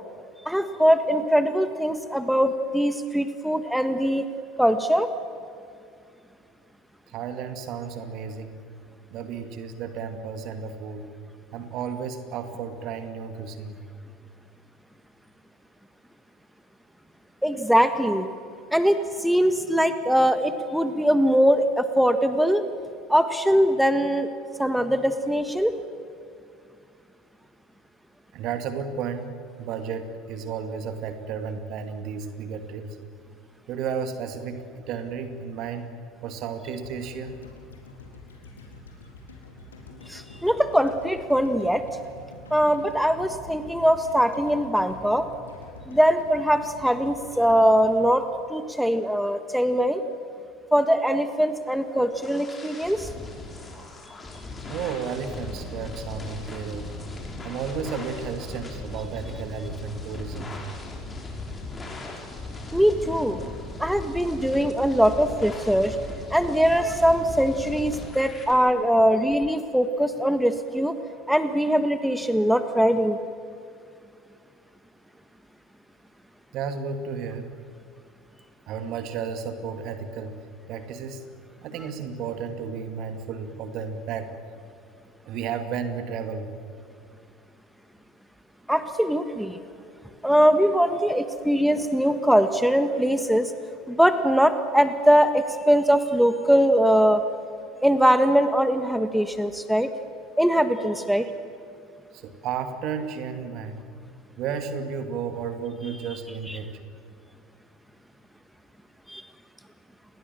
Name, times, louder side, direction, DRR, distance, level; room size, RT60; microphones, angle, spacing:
voice 1, 0.4-4.2 4.6-5.1 17.4-18.3 18.7-22.6 23.1-24.3 24.6-25.7 40.1-41.8 42.5-45.3 45.9-48.2 48.5-50.0 50.7-53.1 62.7-63.4 63.8-65.9 66.3-71.0 71.3-73.2 88.7-89.6 90.2-93.5 93.9-97.2 97.8-99.9 100.4-101.3 106.5-106.6 109.1-109.2, equal, ahead, 10 dB, 1.5 m, -21 dB
voice 2, 7.1-8.6 9.1-11.0 11.5-13.8 28.3-29.3 29.6-33.0 33.7-35.9 36.2-37.4 54.7-56.9 57.4-60.7 76.5-77.5 78.7-80.3 80.7-81.3 81.6-84.3 85.3-86.5 102.1-103.8 104.4-106.7, right 6 dB, 50° right, 8 dB, 2.6 m, -33 dB
sound 1, 36.8-49.0 49.3-49.4, left 3 dB, 80° left, 3.8 m, -46 dB
sound 2, 51.6-68.5, left 2 dB, 20° left, 5.9 m, -38 dB
29.5 x 21.5 x 7.4 m, 2.3 s
figure-of-eight pair, 70°, 0 cm